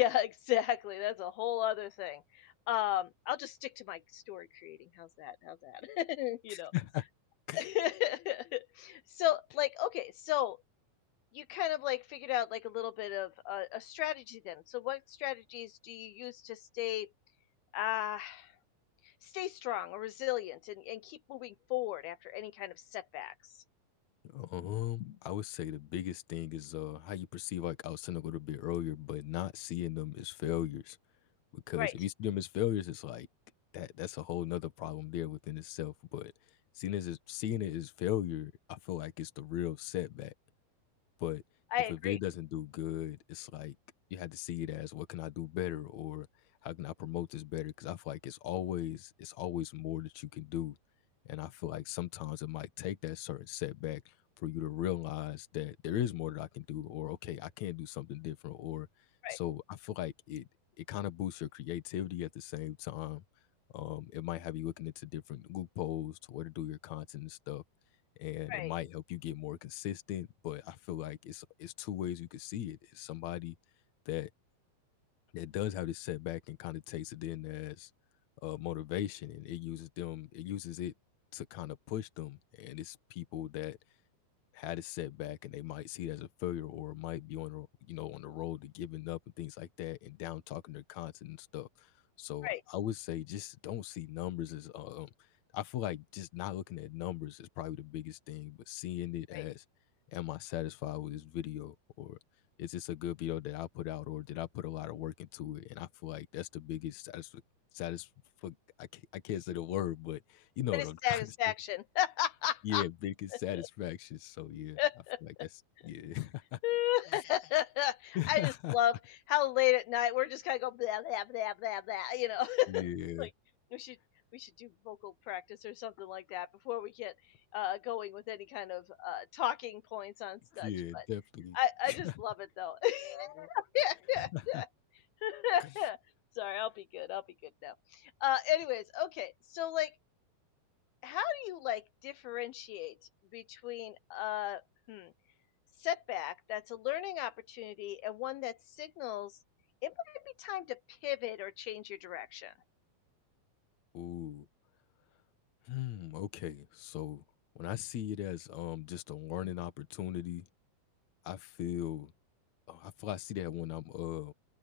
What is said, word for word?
Yeah, exactly, that's a whole other thing. Um, I'll just stick to my story creating, how's that? How's that? You know? So, like, okay, so you kind of, like, figured out, like, a little bit of a a strategy then. So what strategies do you use to stay, uh, stay strong or resilient and and keep moving forward after any kind of setbacks? Um, I would say the biggest thing is uh how you perceive like I was saying a little bit earlier, but not seeing them as failures. Because if Right. you see them as failures, it's like that that's a whole nother problem there within itself. But seeing it as seeing it as failure, I feel like it's the real setback. But I if a vid agree. doesn't do good, it's like you have to see it as what can I do better or how can I promote this better? Because I feel like it's always it's always more that you can do. And I feel like sometimes it might take that certain setback for you to realize that there is more that I can do, or okay, I can do something different. Or Right. so I feel like it it kind of boosts your creativity at the same time. Um, it might have you looking into different loopholes to where to do your content and stuff, and it Right. might help you get more consistent. But I feel like it's it's two ways you could see it. It's somebody that that does have this setback and kind of takes it in as uh, motivation, and it uses them. It uses it to kind of push them. And it's people that had a setback and they might see it as a failure or might be on the you know on the road to giving up and things like that and down talking their content and stuff. So Right. I would say just don't see numbers as um I feel like just not looking at numbers is probably the biggest thing, but seeing it Right. as am I satisfied with this video, or is this a good video that I put out, or did I put a lot of work into it? And I feel like that's the biggest satisf satisf I can't, I can't say the word, but you know what I'm trying to say. Satisfaction. Yeah, biggest satisfaction. So yeah, I feel like that's yeah. I just love how late at night we're just kinda go blah, blah, blah, blah, blah, you know? Yeah. Like, we should we should do vocal practice or something like that before we get, uh, going with any kind of, uh, talking points on such, Yeah, but definitely. I I just love it though. Sorry, I'll be good, I'll be good now. Uh, anyways, okay, so, like, how do you, like, differentiate between, uh, hmm setback that's a learning opportunity and one that signals it might be time to pivot or change your direction? Ooh. Hmm, okay. So when I see it as um just a learning opportunity, I feel uh, I feel I see that when I'm uh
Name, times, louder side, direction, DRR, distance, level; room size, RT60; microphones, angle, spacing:
voice 1, 0.0-6.7 7.5-10.6 11.3-17.1 17.7-18.5 19.2-23.3 31.8-31.9 41.7-42.2 59.2-59.4 68.5-68.7 92.4-92.6 99.3-99.5 110.7-112.8 113.5-113.6 114.8-115.2 116.6-119.0 119.3-122.9 123.2-123.3 123.7-124.0 124.3-127.1 127.5-131.0 131.5-134.7 135.2-136.0 136.4-137.2 137.6-140.0 141.0-142.9 143.3-144.6 144.9-145.1 145.8-149.4 149.8-152.5, left 14 dB, 80° left, 2.6 m, -34 dB
voice 2, 6.5-7.1 7.5-7.7 24.3-31.0 31.5-33.3 33.7-36.3 36.7-40.3 41.2-41.4 41.9-43.8 44.1-46.3 46.6-50.8 51.3-58.9 59.3-60.5 60.8-63.2 63.7-67.6 68.2-73.6 74.1-74.3 75.3-77.9 78.4-80.9 81.3-83.8 84.5-91.9 92.2-95.1 95.5-99.6 100.1-102.2 102.6-107.4 107.7-108.1 108.4-111.3 112.6-114.8 115.2-116.6 118.2-118.7 122.7-123.3 130.5-131.6 131.9-132.1 134.2-134.6 153.9-154.5 155.7-157.2 157.6-160.5 161.2-162.1 162.7-164.3, left 13 dB, 60° left, 2.2 m, -38 dB
open air
omnidirectional pair, 4.5 m